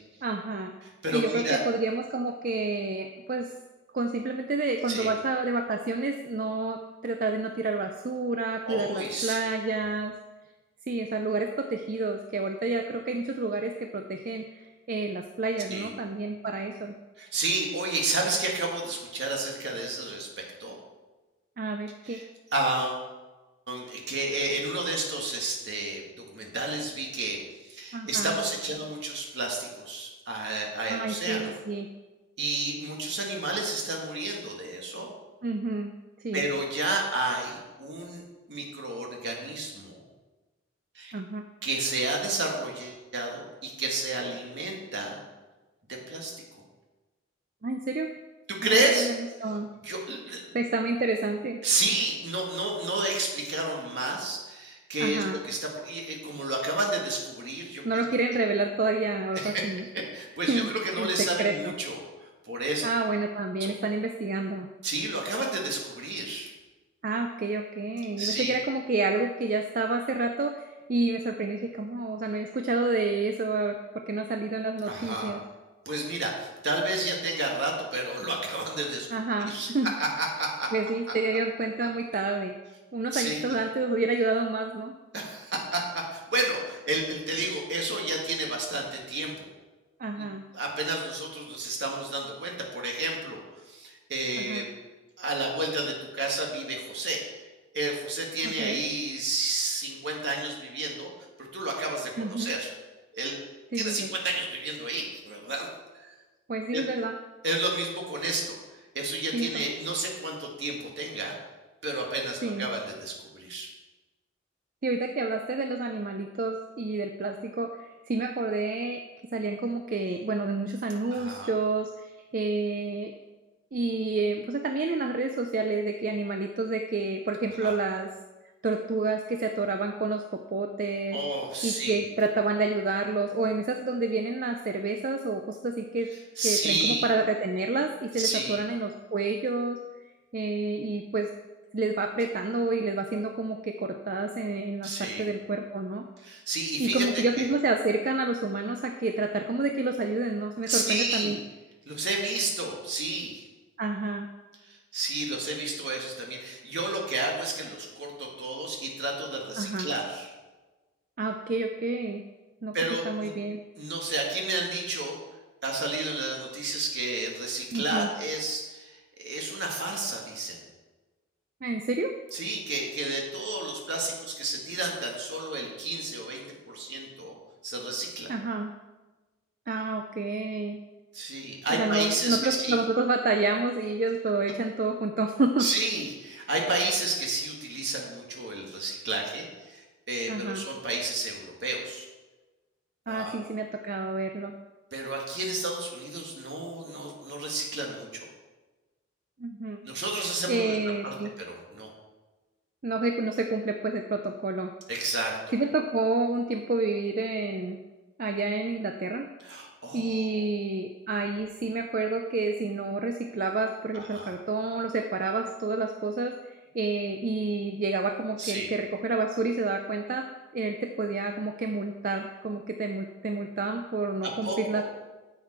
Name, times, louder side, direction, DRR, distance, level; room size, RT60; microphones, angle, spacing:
voice 1, 0.2-0.7 1.1-3.5 3.9-10.1 10.8-16.9 21.6-22.2 27.9-28.4 30.9-31.9 35.4-35.9 36.2-36.4 41.1-41.4 47.6-48.1 48.6-49.7 50.5-51.6 55.0-55.4 57.8-59.9 60.5-60.7 61.0-61.7 62.8-64.7 67.0-75.4 79.1-79.9 80.7-82.5 82.9-84.9 90.0-90.4 94.4-94.6 98.4-98.8 102.2-102.5 103.7-104.1 106.5-107.2 109.3-109.6 112.4-112.7 114.8-119.0 119.3-123.1 123.7-128.1 128.6-131.2 131.6-136.1 136.4-139.8 140.3-141.3 141.7-146.1 146.8-151.4 153.8-154.3 159.6-159.9 161.2-162.2 162.6-162.8 163.0-163.6 167.7-168.1 171.6-172.1 178.3-178.7 179.7-180.8 181.7-185.7 190.3-190.6 193.1-194.5 199.4-199.9 200.5-201.3 202.8-204.7 205.5-207.8 208.2-209.3 209.9-220.2 220.5-224.8, right 3 dB, 45° right, 6 dB, 0.5 m, -29 dB
voice 2, 1.0-1.6 4.9-5.1 8.7-9.4 15.7-15.9 17.2-20.3 20.6-20.8 22.1-22.2 22.5-23.0 23.7-27.4 27.6-31.5 32.4-35.1 36.3-38.2 38.5-40.0 41.0-41.1 41.6-45.2 46.1-46.3 48.5-49.1 49.8-50.6 51.6-58.0 59.3-59.7 60.1-62.9 63.6-63.8 64.8-66.5 68.2-68.5 74.8-75.3 75.9-79.1 79.4-79.7 80.0-80.7 83.1-83.4 85.1-89.5 90.2-90.3 90.5-94.7 95.2-97.4 97.7-101.1 101.5-102.7 103.1-103.4 103.7-105.7 106.0-106.1 106.7-106.8 107.4-108.5 108.9-111.3 111.8-113.7 121.1-121.5 127.6-127.7 131.1-132.0 136.4-137.1 138.2-138.6 144.8-145.3 146.2-147.1 147.4-147.5 150.7-151.4 151.9-153.4 154.9-160.3 162.7-163.3 163.8-165.2 165.6-170.6 172.3-177.3 177.6-178.3 181.1-182.8 185.6-189.8 190.1-192.1 193.1-193.4 194.9-198.3 199.9-200.7 201.0-201.9 204.9-205.4 209.4-210.4 213.9-214.3 218.4-218.7 224.2-224.8, right 2 dB, 65° right, 0 dB, 2.0 m, -31 dB
10.0 x 7.8 x 4.4 m, 1.2 s
head